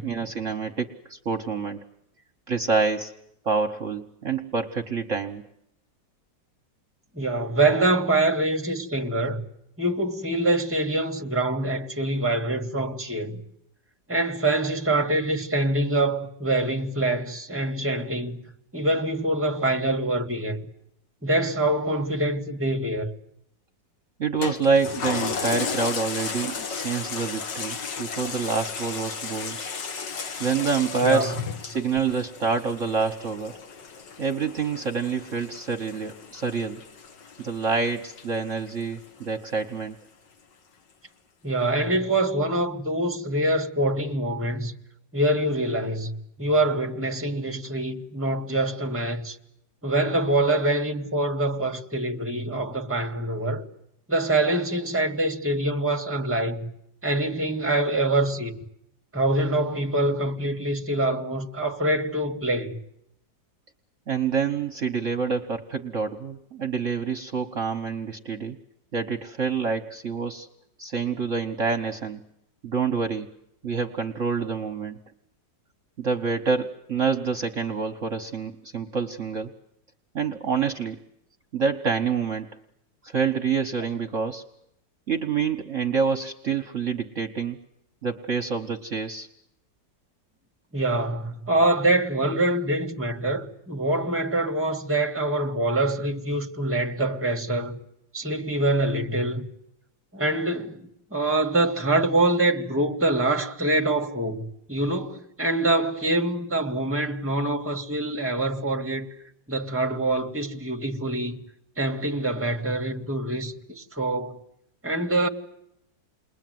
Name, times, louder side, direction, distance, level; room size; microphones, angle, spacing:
voice 1, 0.0-1.8 2.5-3.1 3.4-5.4 24.2-29.6 30.4-31.3 31.6-33.6 34.2-36.8 37.4-40.0 64.1-68.6 68.9-70.5 70.8-72.2 72.6-73.3 73.6-75.0 76.0-79.6 80.1-81.0 81.5-82.6 83.0-84.5 85.1-87.6 88.0-89.3, right 5 dB, 45° right, 1.5 m, -27 dB
voice 2, 7.2-9.4 9.8-13.4 14.1-18.4 18.7-20.6 21.2-23.1 31.0-31.4 41.4-44.7 45.1-49.4 49.8-53.6 54.1-56.7 57.0-58.5 59.1-62.8 90.7-97.8 98.1-99.5 100.1-109.1 109.5-111.4 111.8-114.4 114.8-115.3, right 2 dB, 5° right, 2.0 m, -25 dB
Toilet flush, 24.4-39.2 39.7-39.8, left 5 dB, 70° left, 2.1 m, -34 dB
29.5 x 21.5 x 9.4 m
omnidirectional pair, 2.0 m